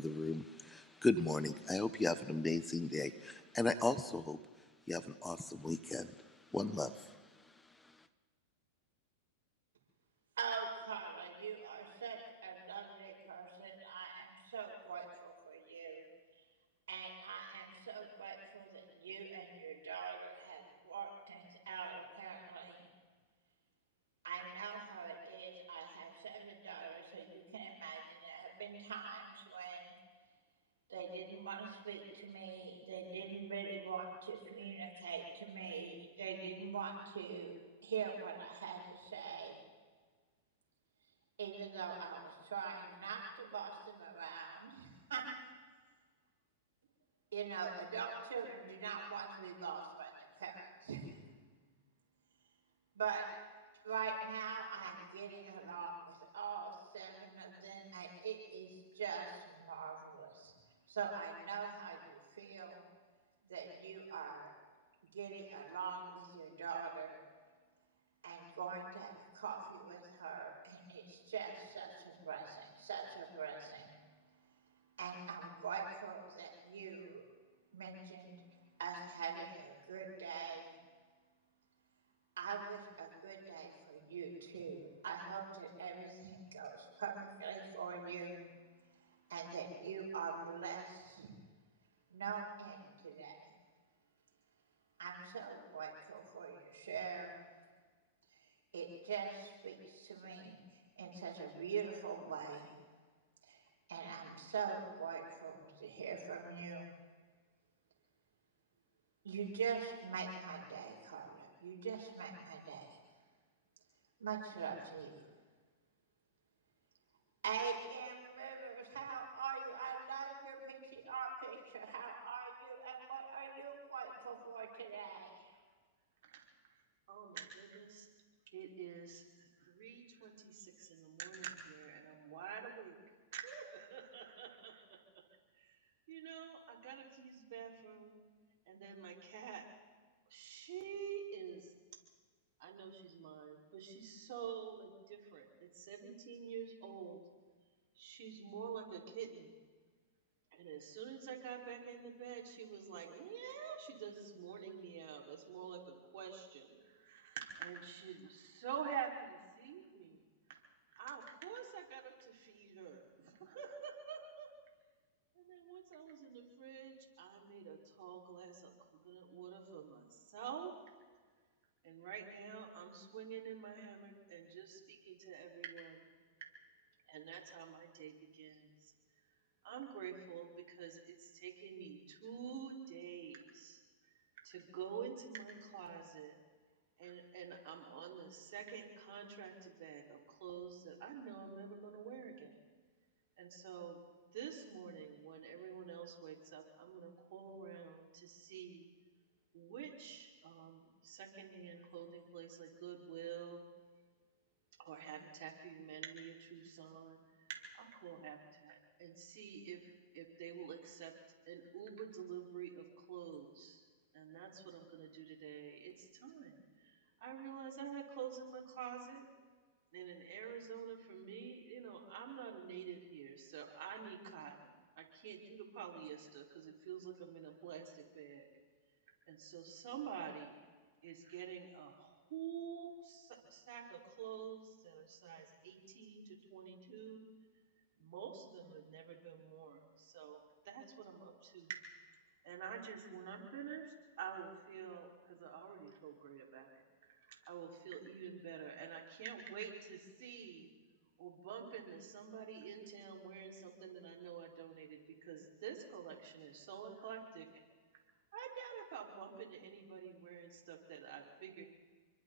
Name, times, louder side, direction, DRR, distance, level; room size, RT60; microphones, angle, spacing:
voice 1, 0.0-4.4 4.9-6.1 6.5-7.2, left 2 dB, 10° left, 12 dB, 1.1 m, -36 dB
voice 2, 10.4-16.0 16.9-22.9 24.2-29.9 30.9-37.6 37.8-39.6 41.4-45.3 47.3-51.1 52.9-53.3 53.8-60.5 60.9-62.8 63.5-64.5 65.1-67.2 68.2-73.9 74.3-74.4 74.7-77.2 77.7-80.7 82.4-88.5 88.9-91.3 92.1-93.5 95.0-97.4 98.3-102.7 103.4-103.6 103.9-106.9 109.2-113.0 114.2-115.3 117.4-125.6, right 6 dB, 85° right, -1 dB, 7.2 m, -44 dB
voice 3, 127.1-128.1 128.5-133.0 133.3-135.2 135.6-138.2 138.7-139.6 140.3-141.7 142.6-147.2 147.9-149.5 150.5-160.2 160.5-160.6 160.9-164.5 165.3-170.7 171.8-176.1 177.1-178.9 179.6-183.8 184.4-186.4 187.0-192.6 193.4-194.0 194.3-198.9 199.5-203.6 204.8-207.2 207.5-211.1 211.5-213.8 214.1-219.2 219.9-224.7 224.9-228.5 229.3-230.5 231.0-237.2 238.0-241.8 242.4-250.7 251.2-257.5 258.3-261.6, right 8 dB, 65° right, 0 dB, 5.0 m, -49 dB
29.0 x 24.0 x 4.2 m, 1.4 s
hypercardioid pair, 120°, 0 cm